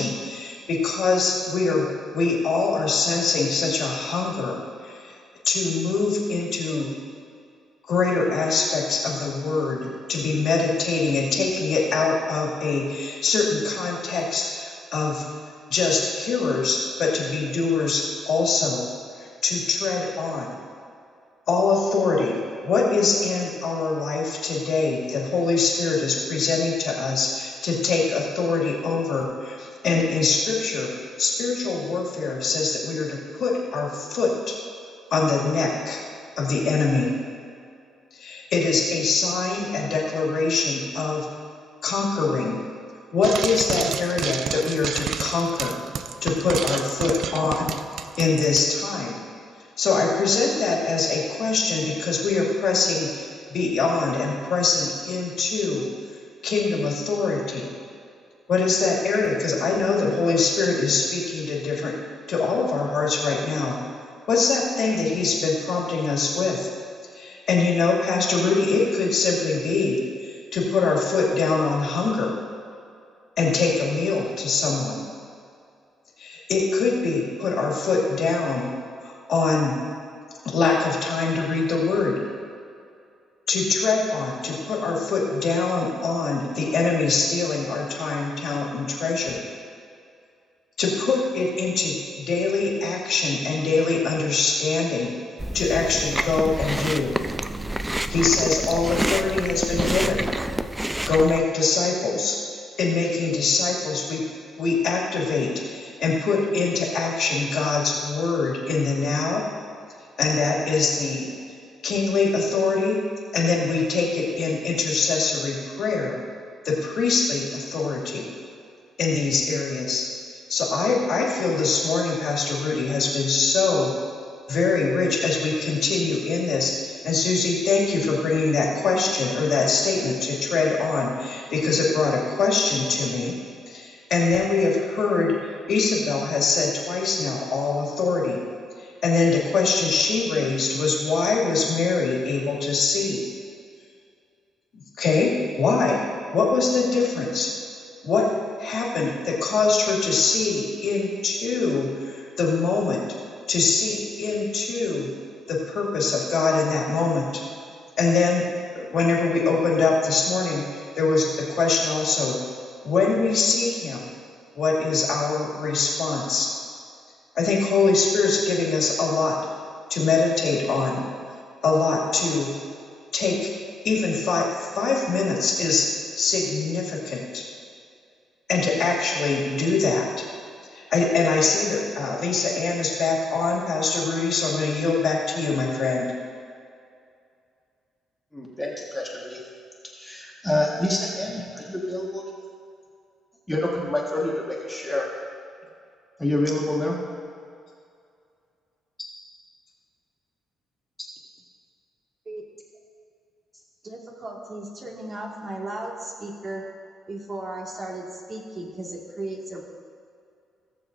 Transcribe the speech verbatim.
because we are we all are sensing such a hunger to move into greater aspects of the Word, to be meditating and taking it out of a certain context of just hearers, but to be doers also, to tread on. All authority. What is in our life today that Holy Spirit is presenting to us to take authority over? And in Scripture, spiritual warfare says that we are to put our foot on the neck of the enemy. It is a sign and declaration of conquering. What is that area that we are to conquer, to put our foot on in this time? So I present that as a question because we are pressing beyond and pressing into kingdom authority. What is that area? Because I know the Holy Spirit is speaking to different, to all of our hearts right now. What's that thing that He's been prompting us with? And you know, Pastor Rudy, it could simply be to put our foot down on hunger and take a meal to someone. It could be put our foot down on lack of time to read the Word, to tread on, to put our foot down on the enemy stealing our time, talent, and treasure, to put it into daily action and daily understanding, to actually go and do. He says all authority has been given. Go make disciples. In making disciples, we, we activate and put into action God's Word in the now, and that is the kingly authority, and then we take it in intercessory prayer, the priestly authority in these areas. So I, I feel this morning, Pastor Rudy, has been so very rich as we continue in this. And Susie, thank you for bringing that question or that statement to tread on, because it brought a question to me. And then we have heard Isabel has said twice now, all authority. And then the question she raised was, why was Mary able to see? Okay, why? What was the difference? What happened that caused her to see into the moment, to see into the purpose of God in that moment? And then whenever we opened up this morning, there was the question also, when we see Him, what is our response? I think Holy Spirit's giving us a lot to meditate on, a lot to take. Even five, five minutes is significant. And to actually do that. I, and I see that uh, Lisa Ann is back on, Pastor Rudy, so I'm going to yield back to you, my friend. Thank you, Pastor Rudy. Uh, Lisa Ann, are you available? You had opened the mic earlier to make a share. Are you available now? Difficulties turning off my loudspeaker before I started speaking because it creates a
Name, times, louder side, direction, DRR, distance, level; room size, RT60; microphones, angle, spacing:
voice 1, 0.0-5.1 5.5-6.9 7.9-15.3 15.7-18.8 19.4-20.5 21.5-30.9 31.2-34.6 35.1-36.0 36.4-37.1 38.1-41.3 41.8-42.6 43.1-45.7 46.2-47.8 48.2-49.2 49.8-55.9 56.4-57.7 58.5-62.0 62.3-63.8 64.3-66.7 67.1-72.3 73.4-75.0 76.2-78.7 79.0-79.8 80.4-82.2 83.5-89.4 90.8-95.1 95.5-97.1 98.1-100.3 101.1-102.4 102.8-104.2 104.6-109.5 110.2-111.3 111.8-113.0 113.3-116.2 116.6-118.3 119.0-120.0 120.5-123.9 124.5-133.3 133.7-138.4 138.8-143.2 145.0-146.0 146.3-147.5 148.0-148.3 148.6-153.0 153.5-155.1 155.5-157.4 158.0-158.4 158.7-162.4 162.8-164.1 164.5-166.5 167.3-169.4 169.9-171.1 171.6-172.5 173.1-173.5 173.8-175.9 176.2-177.4 178.5-180.1 180.7-186.1, left 4 dB, 65° left, -3 dB, 2.3 m, -23 dB
Frying (food), 43.2-48.7, right 8 dB, 70° right, 0.5 m, -30 dB
Chewing mastication, 95.4-101.4, right 1 dB, 10° right, 0.4 m, -28 dB
voice 2, 188.3-189.4 190.0-192.2 193.5-195.1 196.2-197.0, left 1 dB, 10° left, -3 dB, 1.6 m, -27 dB
voice 3, 203.8-206.6 207.1-209.6, right 1 dB, 35° right, -1 dB, 2.0 m, -35 dB
17.5 x 7.1 x 2.6 m, 2.4 s
cardioid pair, 90°, 0 cm